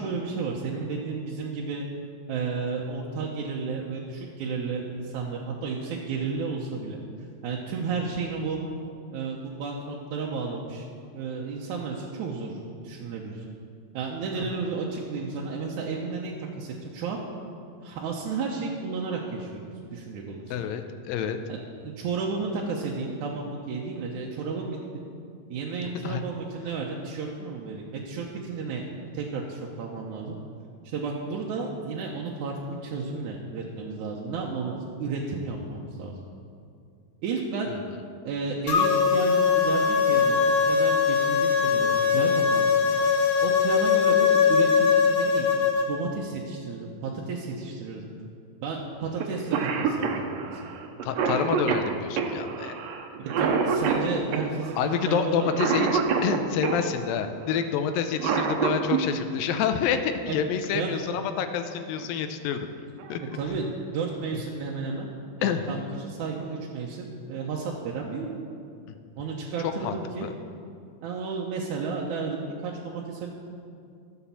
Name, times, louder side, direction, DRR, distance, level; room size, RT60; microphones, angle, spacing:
voice 1, 0.0-1.9 2.3-7.0 7.4-8.6 9.1-10.9 11.1-12.5 12.8-13.4 13.9-17.2 17.8-19.6 19.9-20.4 21.5-25.0 25.5-28.9 29.1-30.4 30.8-36.3 37.2-37.7 38.2-40.4 40.7-42.7 43.4-45.5 45.9-48.1 48.6-50.6 53.2-55.5 60.3-60.4 60.7-60.9 63.3-63.7 63.9-65.1 65.4-68.4 69.2-70.3 71.0-73.3, right 4 dB, 70° right, -2 dB, 2.1 m, -32 dB
voice 2, 20.5-21.4 26.0-26.2 37.7-37.8 51.0-52.7 54.8-62.7 63.1-63.2 65.4-65.6 69.6-70.3, left 7 dB, 90° left, 8 dB, 2.4 m, -28 dB
sound 1, 38.7-45.9, left 6 dB, 70° left, 2.6 m, -21 dB
Cough, 49.2-49.3 49.5-56.8 58.0-59.0 60.6-60.7 61.8-62.0 62.5-62.6 63.0-63.5, right 6 dB, 85° right, 2.6 m, -27 dB
13.0 x 7.1 x 7.1 m, 2.4 s
omnidirectional pair, 3.9 m